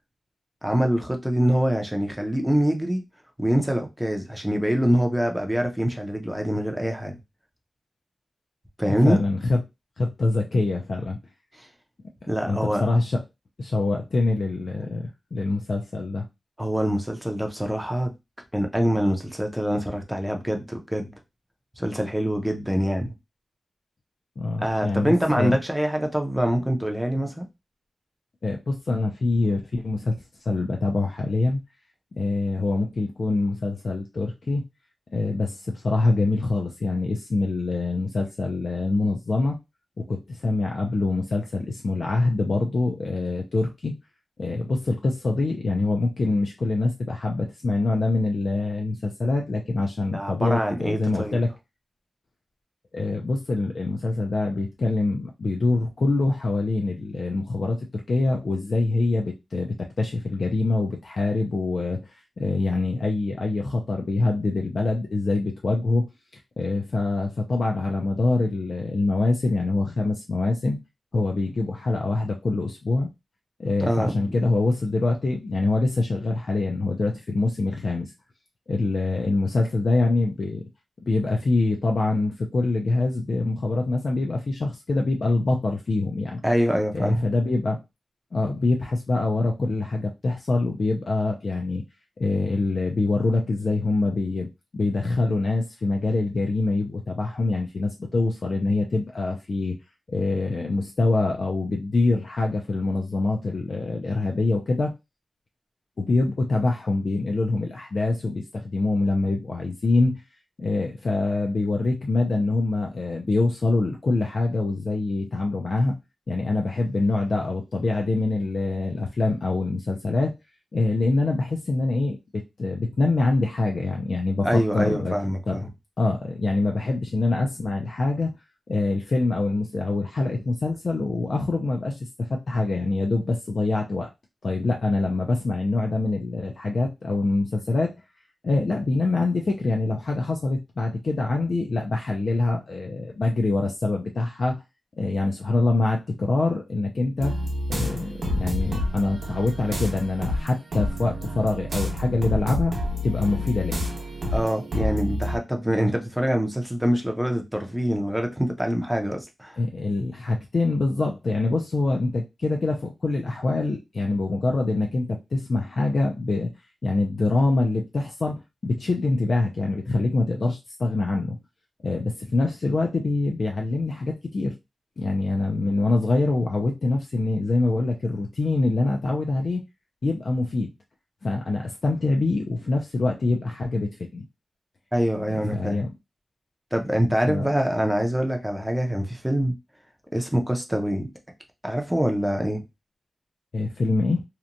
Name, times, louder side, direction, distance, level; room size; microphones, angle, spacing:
voice 1, 0.6-3.0 3.4-7.2 8.8-9.2 12.3-12.8 16.6-18.1 18.5-21.1 21.8-23.1 24.6-27.5 50.1-51.4 73.8-74.4 86.4-87.2 124.4-125.7 154.3-159.6 184.9-185.8 186.7-189.5 190.1-191.1 191.6-192.6, equal, 5° right, 0.5 m, -24 dB
voice 2, 8.9-9.6 10.0-11.2 12.5-13.2 13.6-16.3 24.4-25.6 28.4-31.6 32.2-34.6 35.1-39.6 40.0-43.9 44.4-51.5 52.9-62.0 62.4-66.1 66.3-70.8 71.1-73.1 73.6-78.1 78.7-80.6 81.1-86.4 86.9-87.8 88.3-91.8 92.2-99.8 100.1-104.9 106.0-110.2 110.6-115.9 116.3-120.3 120.7-125.1 125.5-125.6 126.0-128.3 128.7-132.0 132.3-134.1 134.4-137.9 138.4-144.6 145.0-147.3 147.7-152.7 153.0-153.9 159.6-166.5 166.8-171.4 171.8-174.5 175.0-179.6 180.0-180.7 181.2-184.2 185.3-185.9 187.2-187.5 193.5-194.2, left 3 dB, 50° left, 0.4 m, -25 dB
sound 1, 147.2-155.4, left 1 dB, 60° right, 0.8 m, -29 dB
2.8 x 2.1 x 2.5 m
wide cardioid pair, 155°, 0 cm